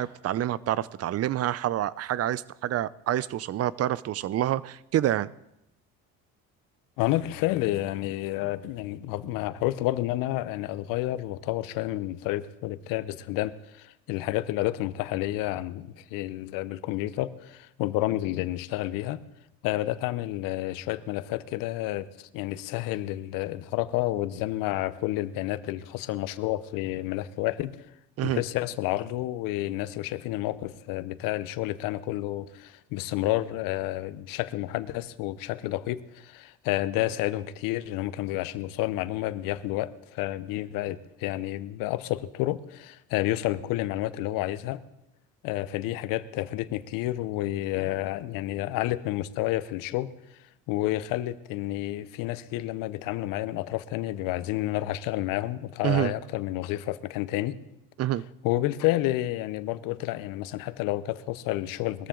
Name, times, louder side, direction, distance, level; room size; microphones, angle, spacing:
voice 1, 0.0-5.3 28.2-28.4 55.8-56.1 58.0-58.2, right 12 dB, 45° right, 0.6 m, -27 dB
voice 2, 7.0-19.2 19.6-27.8 28.2-44.8 45.4-50.1 50.7-57.6 58.4-62.1, left 16 dB, 80° left, 0.8 m, -30 dB
20.5 x 14.0 x 3.8 m
supercardioid pair, 90°, 33 cm